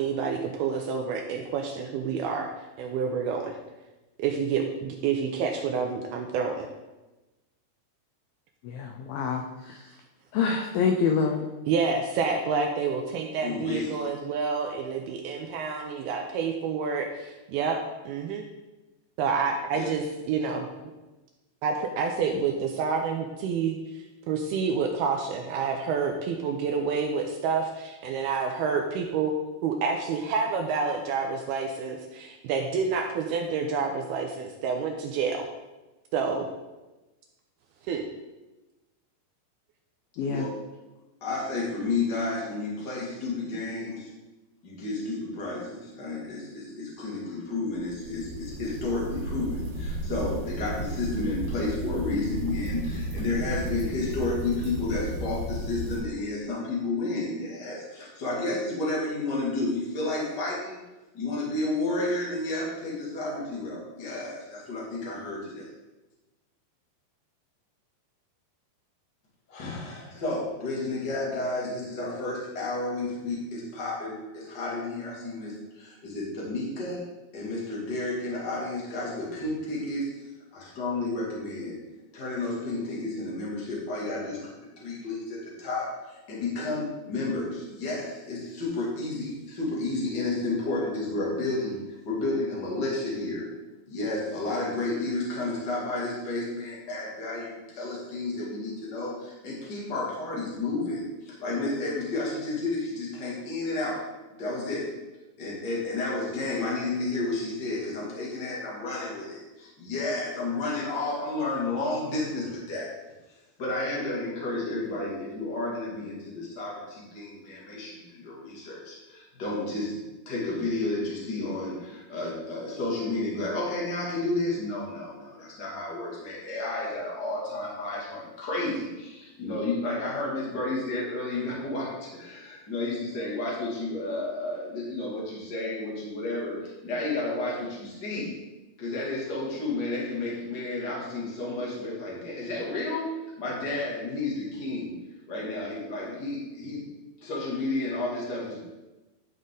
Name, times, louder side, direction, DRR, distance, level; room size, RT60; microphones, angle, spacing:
voice 1, 0.0-2.5 2.8-3.6 4.2-6.7 11.7-18.4 19.2-20.7 21.6-29.3 29.6-35.5 36.1-36.5 37.9-38.0, right 5 dB, 85° right, 3 dB, 2.3 m, -28 dB
voice 2, 8.6-9.4 9.7-9.8 10.3-11.5 40.2-40.5, left 5 dB, 90° left, 4 dB, 2.0 m, -26 dB
voice 3, 13.4-14.0 19.7-19.9 40.2-40.5 41.2-44.1 44.6-60.8 61.1-65.7 69.5-77.0 77.3-80.1 80.5-81.8 82.1-93.5 93.8-104.0 104.4-104.9 105.4-112.9 113.6-138.4 138.8-143.1 143.4-144.9 145.3-146.9 147.2-148.6, left 2 dB, 35° left, -4 dB, 2.0 m, -31 dB
sound 1, 47.7-56.0, right 1 dB, 60° right, 3.2 m, -34 dB
12.5 x 5.3 x 3.8 m, 1.1 s
omnidirectional pair, 5.0 m